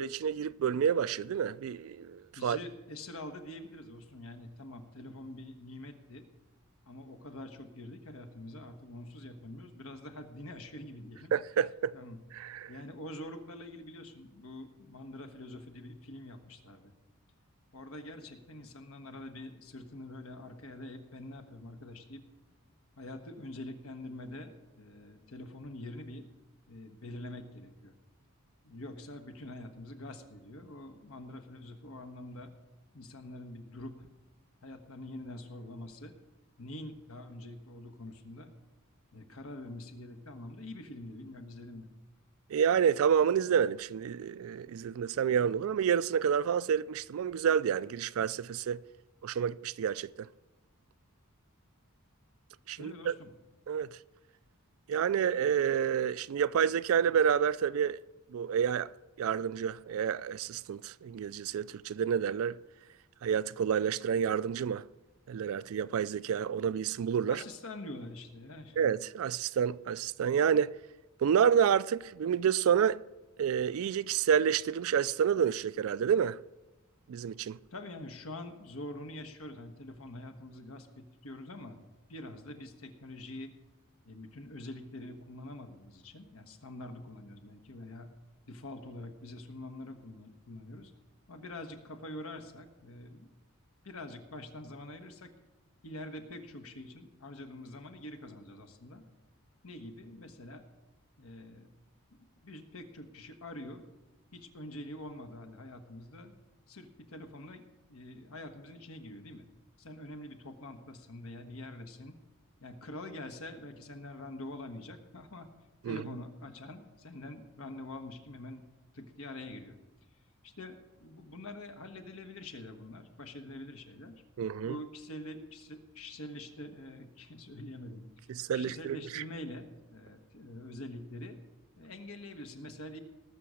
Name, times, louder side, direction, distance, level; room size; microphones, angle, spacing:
voice 1, 0.0-2.6 11.3-11.9 12.3-12.7 42.5-48.8 49.2-50.3 52.7-53.1 53.7-54.0 54.9-58.0 58.3-58.9 59.2-62.6 63.2-64.8 65.3-67.4 68.8-70.8 71.2-73.0 73.4-76.4 77.1-77.6 115.8-116.0 124.4-124.8 128.3-129.2, right 8 dB, 70° right, 0.3 m, -29 dB
voice 2, 2.4-6.2 6.9-11.3 11.9-12.2 12.7-16.9 17.7-22.2 23.0-26.3 26.7-27.9 28.6-32.5 32.9-34.1 34.6-36.1 36.6-38.5 39.1-41.9 52.8-53.3 67.3-68.8 77.7-81.8 82.1-83.5 84.0-88.1 88.5-90.9 91.3-93.3 93.8-95.3 95.8-99.0 99.6-100.6 101.2-101.7 102.1-103.8 104.3-106.3 106.7-107.6 107.9-109.4 109.8-112.2 112.6-115.5 115.8-118.6 118.9-119.7 120.4-124.1 124.6-128.0 128.5-131.4 131.8-133.0, left 1 dB, 75° left, 1.3 m, -45 dB
18.5 x 6.9 x 6.3 m
head